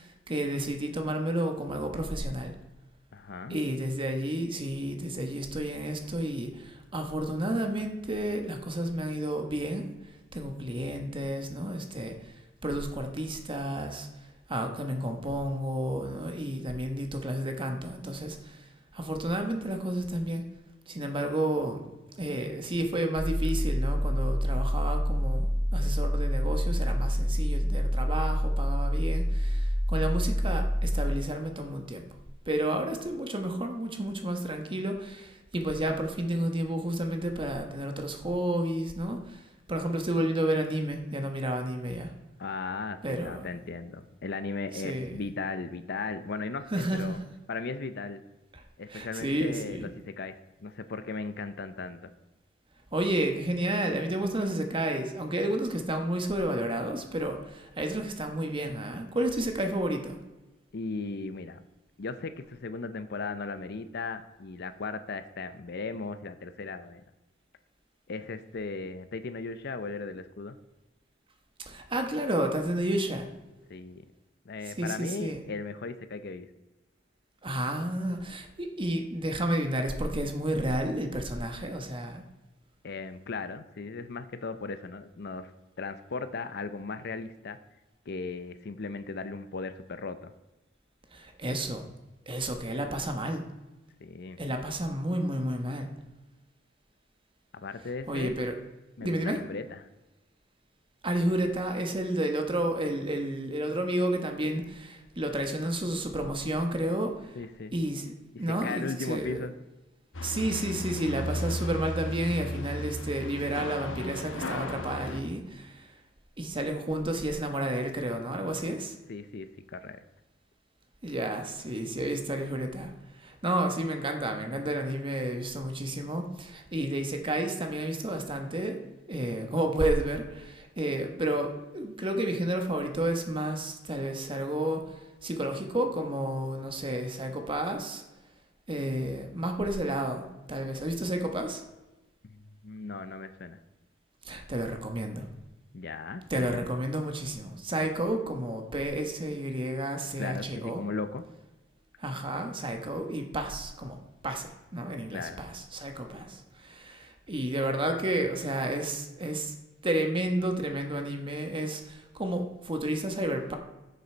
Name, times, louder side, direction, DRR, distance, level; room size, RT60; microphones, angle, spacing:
voice 1, 0.0-2.5 3.5-9.9 10.3-12.3 12.6-20.4 20.9-21.8 22.2-32.1 32.5-42.1 43.0-43.5 44.7-45.2 46.7-47.2 48.9-49.9 52.9-60.2 71.6-73.3 74.8-75.4 77.4-82.2 91.1-91.9 92.3-93.4 94.4-95.9 98.1-98.5 99.0-99.4 101.0-107.4 107.7-109.5 110.2-115.9 116.4-118.9 121.0-128.8 129.1-138.0 138.7-141.6 144.2-145.3 146.3-150.8 152.0-154.0 154.2-159.5 159.8-163.6, right 1 dB, 25° right, 5 dB, 1.2 m, -31 dB
voice 2, 3.1-3.6 42.4-47.2 47.5-48.2 48.8-52.1 60.7-61.6 62.0-67.0 68.1-70.6 73.7-74.0 74.5-76.5 82.8-85.5 85.8-87.6 88.1-90.3 94.0-94.4 97.6-98.3 99.0-99.8 107.4-107.7 108.3-109.6 119.1-120.0 142.3-143.6 145.7-146.7 150.2-151.2 155.1-155.4, left 4 dB, 60° left, 11 dB, 0.6 m, -37 dB
sound 1, 23.2-31.2, equal, 75° right, 2.9 m, -27 dB
sound 2, 110.1-115.2, left 1 dB, 85° left, 1.2 m, -35 dB
14.5 x 6.8 x 4.5 m, 1.1 s
head